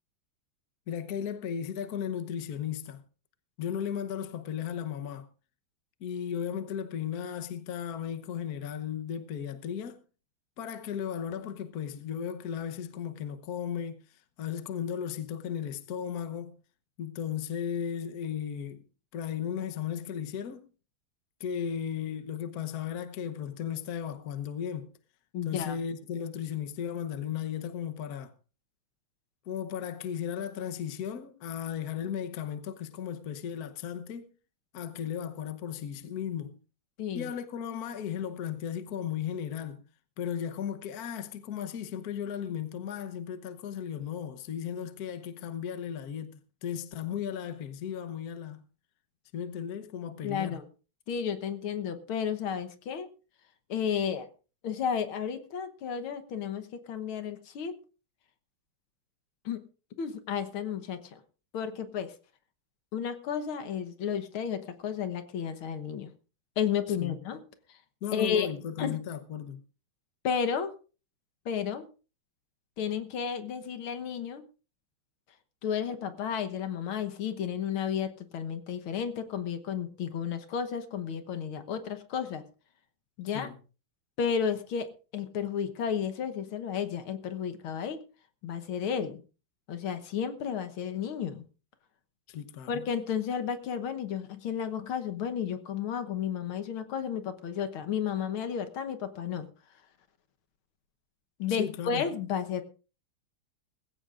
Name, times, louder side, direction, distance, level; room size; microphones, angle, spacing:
voice 1, 0.9-3.0 3.6-5.3 6.0-10.0 10.6-16.6 17.0-18.8 19.1-20.6 21.4-24.9 25.4-28.3 29.5-34.3 34.7-36.6 37.1-39.8 40.2-48.6 49.3-50.6 67.0-67.2 68.0-69.6 83.3-83.6 92.3-92.8 101.5-102.1, left 8 dB, 55° left, 1.3 m, -35 dB
voice 2, 25.3-25.8 37.0-37.3 50.2-50.7 51.1-53.1 53.7-54.3 54.6-57.8 59.5-59.6 60.0-61.2 61.5-62.1 62.9-66.1 66.6-67.4 67.7-67.8 68.1-68.5 68.8-69.0 70.2-70.7 71.5-71.9 72.8-74.4 75.6-82.4 83.2-83.5 84.2-88.0 88.4-89.2 89.7-91.4 92.7-99.5 101.4-102.6, left 7 dB, 70° left, 2.0 m, -32 dB
20.0 x 16.0 x 2.5 m
omnidirectional pair, 2.4 m